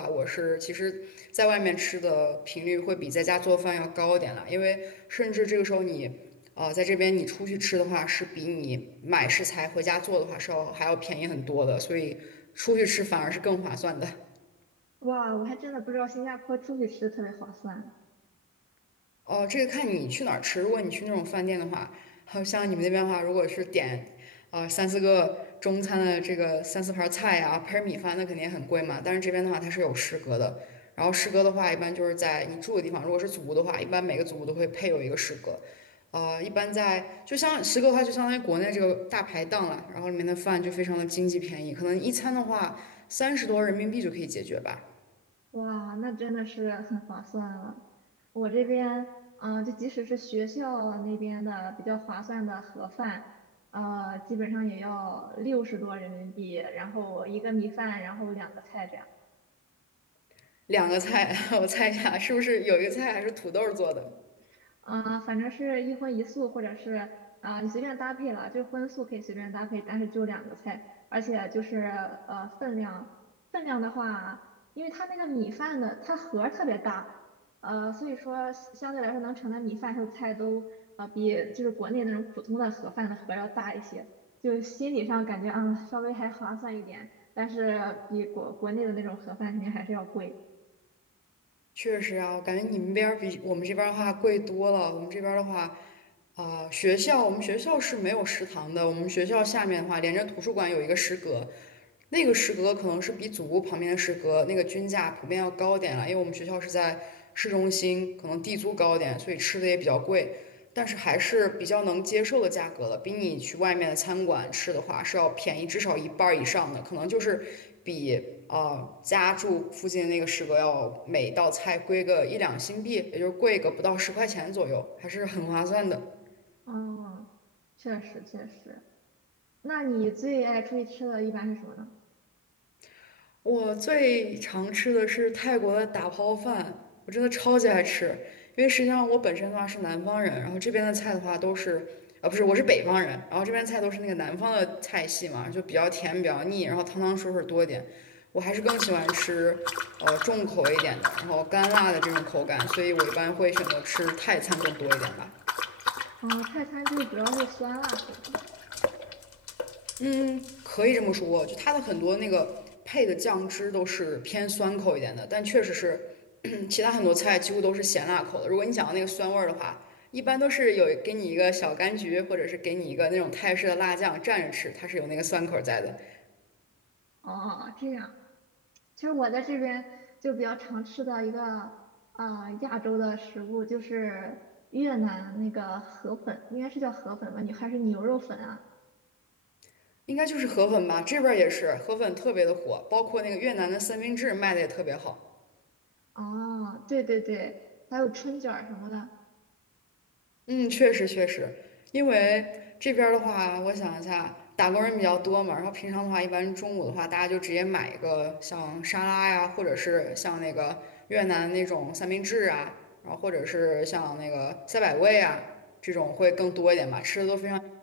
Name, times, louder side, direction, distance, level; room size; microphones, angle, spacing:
voice 1, 0.0-6.2 6.6-14.2 19.3-30.7 31.0-35.8 36.1-44.8 60.7-64.1 91.8-95.8 96.4-101.7 102.1-110.4 110.8-126.0 133.4-136.8 137.1-141.9 142.2-149.7 150.0-155.3 160.0-162.6 162.9-166.1 166.4-169.8 170.1-176.1 190.1-195.2 200.5-201.6 201.9-212.8 213.0-215.5 215.8-217.6, left 4 dB, 40° left, 0.6 m, -27 dB
voice 2, 15.0-17.9 45.5-47.7 48.3-49.1 49.4-53.2 53.7-59.1 64.9-67.1 67.4-70.8 71.1-73.1 73.5-74.4 74.8-77.1 77.6-80.7 81.0-84.0 84.4-87.1 87.4-90.3 126.7-127.3 127.8-128.8 129.6-131.9 156.2-158.4 177.2-178.1 179.0-181.7 182.1-184.4 184.7-188.6 196.2-197.5 197.9-199.1, right 4 dB, 45° right, 0.6 m, -32 dB
sound 1, 148.6-150.3 150.6-151.3 151.6-152.3 152.6-153.2 153.5-154.2 154.5-155.1 155.4-161.1 161.4-161.5 161.7-161.8 162.4-162.5, left 6 dB, 80° left, 0.8 m, -30 dB
27.0 x 18.0 x 5.8 m
head